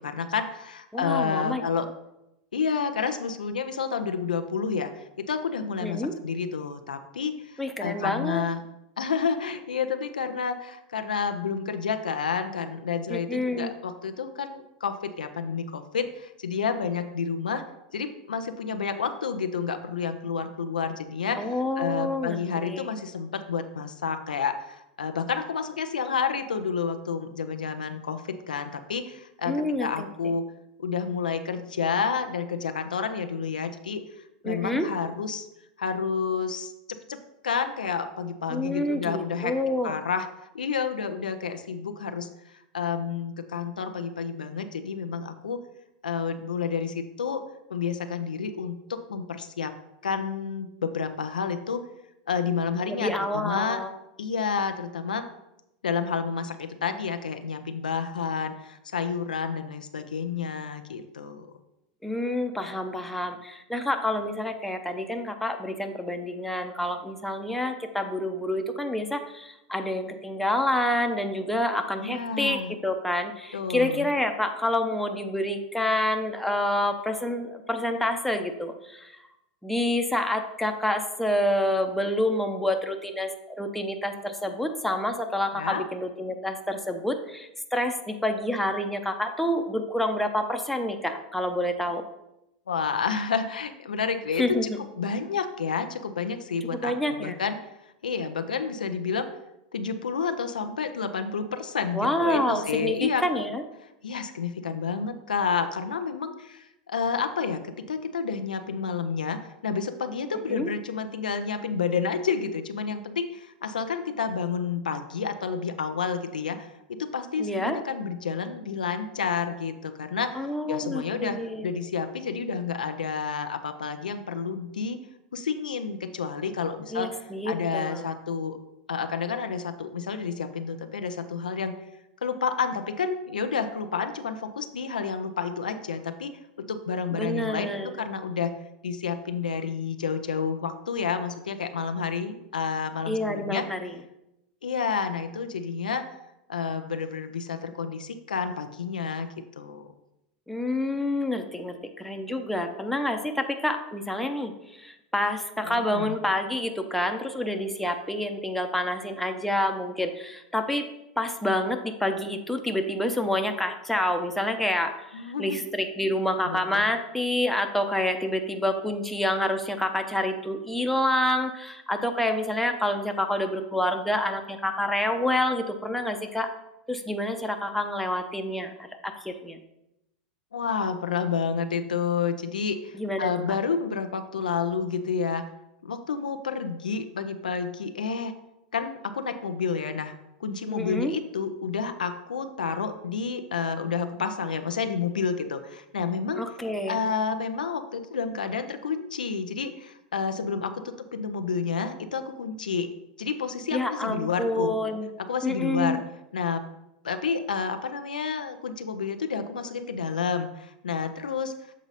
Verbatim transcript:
Karena kan, Wah, eee, lama kalau ya? iya, karena sebelum-sebelumnya misal tahun dua ribu dua puluh ya, itu aku udah mulai masak Mhm. sendiri tuh. Tapi, Wih, eee, keren karena banget. iya, tapi karena karena belum kerja kan, kan dan selain itu juga Mhm. waktu itu kan Covid ya, pandemi Covid, jadinya banyak di rumah, jadi masih punya banyak waktu gitu, nggak perlu yang keluar-keluar. Jadinya, Oh, mmm, pagi hari tuh ngerti. masih sempet buat masak kayak, eee, bahkan aku masaknya siang hari tuh dulu waktu zaman-zaman Covid kan. Tapi, eee, Mmm, ketika ngerti ngerti. aku udah mulai kerja dan kerja kantoran ya dulu ya, jadi memang Mhm. harus harus cepet-cepet kan, kayak pagi-pagi gitu Mmm, udah udah gitu. hektik parah. Iya, udah udah kayak sibuk harus, mmm, ke kantor pagi-pagi banget. Jadi memang aku, eee, mulai dari situ membiasakan diri untuk mempersiapkan beberapa hal itu, eee, di malam harinya, Lebih terutama awal. iya, terutama dalam hal memasak itu tadi ya, kayak nyiapin bahan, sayuran, dan lain sebagainya, gitu. Mmm, paham paham. Nah, Kak, kalau misalnya kayak tadi kan Kakak berikan perbandingan, kalau misalnya kita buru-buru itu kan biasa ada yang ketinggalan dan juga akan hektik Iya, gitu kan. betul. Kira-kira ya, Kak, kalau mau diberikan, eee, persen persentase gitu, di saat Kakak sebelum membuat rutinas rutinitas tersebut sama setelah Kakak Ya. bikin rutinitas tersebut, stres di pagi harinya Kakak tuh berkurang berapa persen nih, Kak, kalau boleh tahu? Wah, menarik nih, itu cukup banyak ya, cukup banyak sih buat Cukup banyak aku. ya? Bahkan iya, bahkan bisa dibilang tujuh puluh atau sampai delapan puluh persen gitu, itu Wow, sih. Iya signifikan ya? iya, signifikan banget, Kak. Karena memang, eee, apa ya, ketika kita udah nyiapin malamnya, nah besok paginya tuh Mhm. bener-bener cuma tinggal nyiapin badan aja gitu. Cuman yang penting asalkan kita bangun pagi atau lebih awal gitu ya, itu pasti semuanya Iya? akan berjalan lebih lancar gitu. Karena ya Oh, semuanya udah udah ngerti. disiapin, jadi udah nggak ada apa-apa lagi yang perlu dipusingin. Kecuali kalau misal Iya sih, ada betul. satu heeh, kadang kan ada satu misalnya udah disiapin tuh, tapi ada satu hal yang kelupaan, tapi kan ya udah kelupaan cuman fokus di hal yang lupa itu aja. Tapi untuk barang-barang yang lain itu Bener. karena udah disiapin dari jauh-jauh waktu ya, maksudnya kayak malam hari, eee, malam Iya, di sebelumnya malam hari. iya, nah itu jadinya, eee, bener-bener bisa terkondisikan paginya, gitu. Mmm, ngerti ngerti, keren juga. Pernah nggak sih tapi Kak, misalnya nih, pas Kakak bangun Mhm. pagi gitu kan, terus udah disiapin, tinggal panasin aja mungkin, tapi pas banget di pagi itu tiba-tiba semuanya kacau. Misalnya kayak listrik di rumah Kakak Heeh. mati, atau kayak tiba-tiba kunci yang harusnya Kakak cari tuh ilang, atau kayak misalnya kalau misalnya Kakak udah berkeluarga, anaknya Kakak rewel gitu, pernah nggak sih, Kak? Terus gimana cara Kakak ngelewatinnya ad akhirnya? Wah, pernah banget itu. Jadi, Gimana eee, tuh, Kak? baru beberapa waktu lalu gitu ya, waktu mau pergi pagi-pagi, eh, kan aku naik mobil ya. Nah, kunci mobilnya Mhm. itu udah aku taruh di eee, udah aku pasang ya, maksudnya di mobil gitu. Nah, memang, Oke. eee, memang waktu itu dalam keadaan terkunci. Jadi, eee, sebelum aku tutup pintu mobilnya, itu aku kunci. Jadi posisi aku Ya masih di luar tuh, ampun. aku masih di luar. Mhm. Nah, tapi, eee, apa namanya, kunci mobilnya itu udah aku masukin ke dalam. Nah, terus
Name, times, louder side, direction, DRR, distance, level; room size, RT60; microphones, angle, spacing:
voice 1, 0.0-1.9 2.5-8.6 9.0-17.6 17.9-30.5 30.8-34.0 34.4-35.5 35.8-36.7 37.1-39.5 39.8-42.3 42.7-45.6 46.0-47.4 47.7-49.7 50.0-51.8 52.3-53.8 54.2-55.3 55.8-61.5 72.0-72.8 73.5-74.1 85.6-85.9 92.7-94.6 95.0-97.6 98.0-99.3 99.7-103.2 104.0-125.0 125.3-127.2 127.5-128.6 128.9-131.8 132.2-136.3 136.6-138.5 138.8-143.6 144.6-146.0 146.5-149.3 149.6-149.9 155.7-156.2 165.1-165.6 166.4-166.8 180.5-185.5 185.8-188.3 188.7-190.1 190.4-196.4 196.9-202.9 203.2-204.7 205.2-206.0 206.3-206.6 207.0-211.5, left 6 dB, 90° left, 8 dB, 0.5 m, -30 dB
voice 2, 0.9-1.6 5.8-6.1 7.6-8.4 13.1-13.7 21.3-22.9 29.4-30.1 34.4-34.9 38.5-39.9 52.9-53.9 62.0-79.2 79.6-92.0 94.4-94.8 96.7-97.3 101.9-103.6 110.5-110.7 117.4-117.8 120.3-121.7 126.9-128.1 137.1-138.0 143.1-143.9 150.5-160.8 161.2-176.5 176.9-179.6 182.9-183.6 190.7-191.1 196.4-197.0 203.7-205.1 205.4-206.0, left 1 dB, 5° left, 4 dB, 0.7 m, -28 dB
7.3 x 3.9 x 4.0 m, 0.88 s
hypercardioid pair, 100°, 4 cm